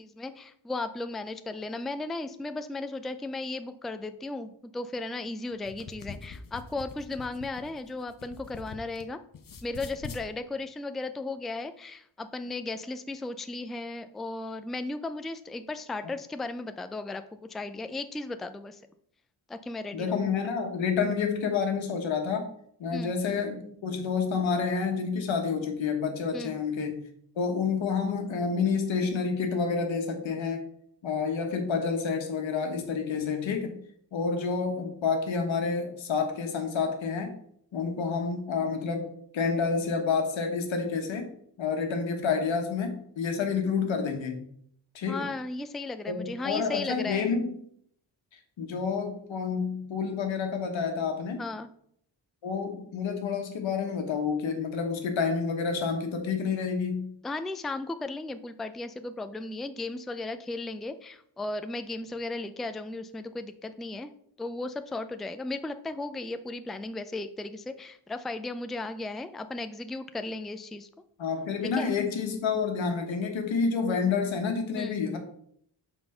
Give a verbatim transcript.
चीज में, वो आप लोग मैनेज कर लेना। मैंने ना इसमें बस मैंने सोचा कि मैं ये बुक कर देती हूँ तो फिर है ना इजी हो जाएगी चीज़ें। आपको और कुछ दिमाग में आ रहा है जो अपन को करवाना रहेगा? मेरे को जैसे डेकोरेशन वगैरह तो हो गया है, अपन ने गेस्ट लिस्ट भी सोच ली है, और मेन्यू का मुझे एक बार स्टार्टर्स के बारे में बता दो अगर आपको कुछ आइडिया, एक चीज़ बता दो बस ताकि मैं रेडी देखो, रहूँ। मैं ना रिटर्न गिफ्ट के बारे में सोच रहा था। अ, हम्म। जैसे कुछ दोस्त हमारे हैं जिनकी शादी हो चुकी है, बच्चे बच्चे हम्म। हैं उनके, तो उनको हम मिनी स्टेशनरी किट वगैरह दे सकते हैं, अ, या फिर पजल सेट्स वगैरह इस तरीके से, ठीक। और जो बाकी हमारे साथ के संग साथ के हैं उनको हम अ, मतलब कैंडल्स या बाथ सेट इस तरीके से रिटर्न गिफ्ट आइडियाज में ये सब इंक्लूड कर देंगे, ठीक। हाँ ये सही लग रहा है मुझे, हाँ ये और सही अच्छा, लग रहा है। गेम जो पूल वगैरह का बताया था आपने, हाँ। वो मुझे थोड़ा उसके बारे में बताओ कि मतलब उसकी टाइमिंग वगैरह शाम की तो ठीक नहीं रहेगी। हाँ नहीं, शाम को कर लेंगे पूल पार्टी, ऐसे कोई प्रॉब्लम नहीं है, गेम्स वगैरह खेल लेंगे। और मैं गेम्स वगैरह लेके आ जाऊंगी, उसमें तो कोई दिक्कत नहीं है। तो वो सब सॉर्ट हो जाएगा, मेरे को लगता है हो गई है पूरी प्लानिंग वैसे, एक तरीके से रफ आइडिया मुझे आ गया है, अपन एग्जीक्यूट कर लेंगे इस चीज को। हाँ, फिर भी ठीक ना है। एक चीज का और ध्यान रखेंगे, क्योंकि जो वेंडर्स है ना जितने हम्म। भी,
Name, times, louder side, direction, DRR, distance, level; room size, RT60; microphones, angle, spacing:
voice 1, 0.0-9.2 9.6-18.8 19.5-20.2 22.9-23.1 26.3-26.6 45.1-47.3 51.4-51.7 57.2-64.1 64.4-70.9 71.6-71.9 74.8-75.0, left 2 dB, ahead, 9 dB, 0.4 m, -36 dB
sound 1, 5.5-9.0 9.3-10.3, left 5 dB, 45° left, 0.9 m, -44 dB
voice 2, 19.9-22.5 22.8-27.0 27.3-30.6 31.0-33.8 34.1-37.4 37.7-41.3 41.6-44.4 44.9-45.3 46.1-47.5 48.6-51.4 52.4-57.1 71.2-75.2, left 5 dB, 85° left, 4 dB, 1.3 m, -29 dB
5.6 x 4.3 x 5.5 m, 0.67 s
cardioid pair, 85°, 45 cm